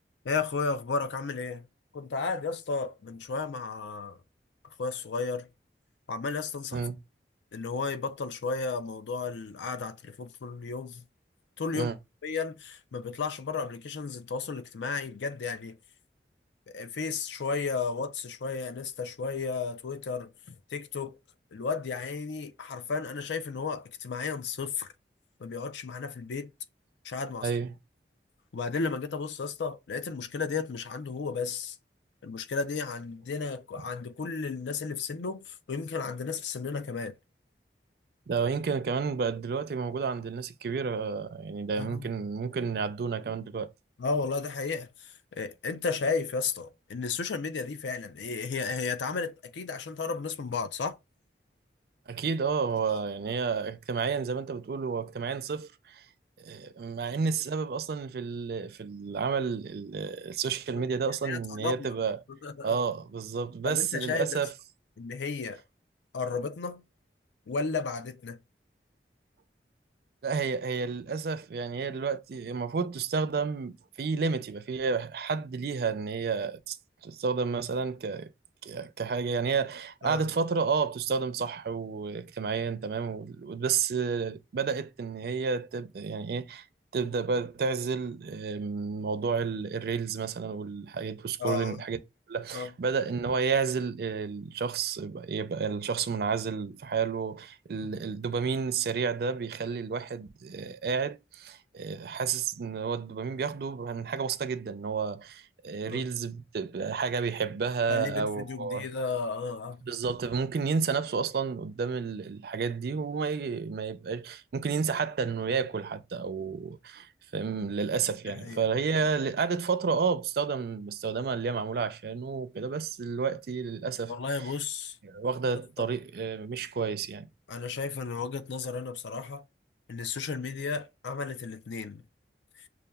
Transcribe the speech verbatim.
ايه يا اخويا، اخبارك؟ عامل ايه؟ كنت قاعد يا اسطى من شويه مع اخويا الصغير، وعمال يا اسطى انصح فيه مم. ان هو يبطل شويه موضوع القعده على التليفون طول اليوم. طول اليوم مم. حرفيا ما بيطلعش بره ابلكيشنز التواصل الاجتماعي بجد يعني. فيس شويه، واتس شويه، انستا شويه، تويتر، تيك توك. الواد يا عيني حرفيا انا شايف ان هو اجتماعيا صفر. ما بيقعدش معانا في البيت، مش قاعد مع اصحابه. ايوه. وبعدين لما جيت ابص يا اسطى لقيت المشكله ديت مش عنده هو بس. المشكله دي عندنا، عند كل الناس اللي في سنه، ويمكن عند ناس في سننا كمان. ده يمكن كمان بقت دلوقتي موجودة عند الناس الكبيرة، يعني ده اه. ممكن ممكن يعدونا كمان دلوقتي. اه والله ده حقيقه. إيه، انت شايف يا اسطى ان السوشيال ميديا دي فعلا إيه، هي هي اتعملت اكيد عشان تقرب الناس من بعض، صح؟ أكيد اه هو يعني هي اجتماعيا زي ما أنت بتقول، هو اجتماعيا صفر. آه، مع إن السبب أصلا في ال- في العمل ال- السوشيال ميديا ده أصلا هي إن هي تقربنا. تبقى اه بالظبط، طب بس انت شايف يا اسطى للأسف. ان هي قربتنا ولا بعدتنا؟ لا، هي هي للأسف، يعني هي دلوقتي المفروض تستخدم في ليميت، يبقى في حد ليها إن هي تستخدم مثلا ك ك- كحاجة، يعني هي قعدت اه. فترة اه بتستخدم صح واجتماعيا تمام، و- بس بدأت إن هي تبدأ يعني إيه، تبدأ بقى تعزل آم، موضوع ال- الريلز مثلا والحاجات وسكرولينج اه. الحاجات دي كلها. اه. بدأ إن هو يعزل الشخص، يبقى, يبقى الشخص منعزل في حاله. ال- الدوبامين السريع ده بيخلي الواحد آه، قاعد آه، حاسس ان هو الدوبامين بياخده من حاجه بسيطه جدا، ان هو آه، اه. ريلز بتبقى حاجه بيحبها، تقليب او فيديو جديده. اه. اه. بالظبط ممكن ينسى نفسه اصلا قدام ال- الحاجات دي، وما ي... ما يبقاش ممكن ينسى حتى انه ياكل حتى، او فاهم، للاسف دي يعني. حقيقة. فهي قعدت فتره اه بتستخدم باستخدامها اللي هي معموله عشانه وكده، بس دلوقتي للاسف والله بص، واخده طريق آه، مش كويس يعني. انا شايف ان وجهة نظر انا بصراحة ان السوشيال ميديا عملت الاتنين.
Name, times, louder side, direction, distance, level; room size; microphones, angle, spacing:
voice 1, 0.2-1.7 1.9-4.2 4.8-5.5 6.1-6.8 7.5-11.0 11.6-11.9 12.2-15.8 16.7-21.2 21.5-24.9 25.4-26.5 27.0-27.5 28.5-31.8 32.2-37.2 41.8-42.1 44.0-51.0 60.8-60.9 61.2-61.9 62.3-62.8 63.6-64.4 65.0-65.6 66.1-66.8 67.5-68.4 80.0-80.2 91.4-91.8 92.5-92.7 97.8-98.0 105.9-106.0 107.9-109.8 118.3-118.6 124.1-125.0 127.5-129.4 129.9-132.0, left 4 dB, 85° left, 0.5 m, -33 dB
voice 2, 38.3-43.7 52.1-56.0 56.4-62.2 62.6-64.5 70.2-76.8 77.0-78.3 78.6-86.6 86.9-92.0 92.3-108.9 109.8-124.1 125.0-127.3, right 5 dB, 60° right, 0.4 m, -31 dB
6.5 x 2.2 x 2.3 m
head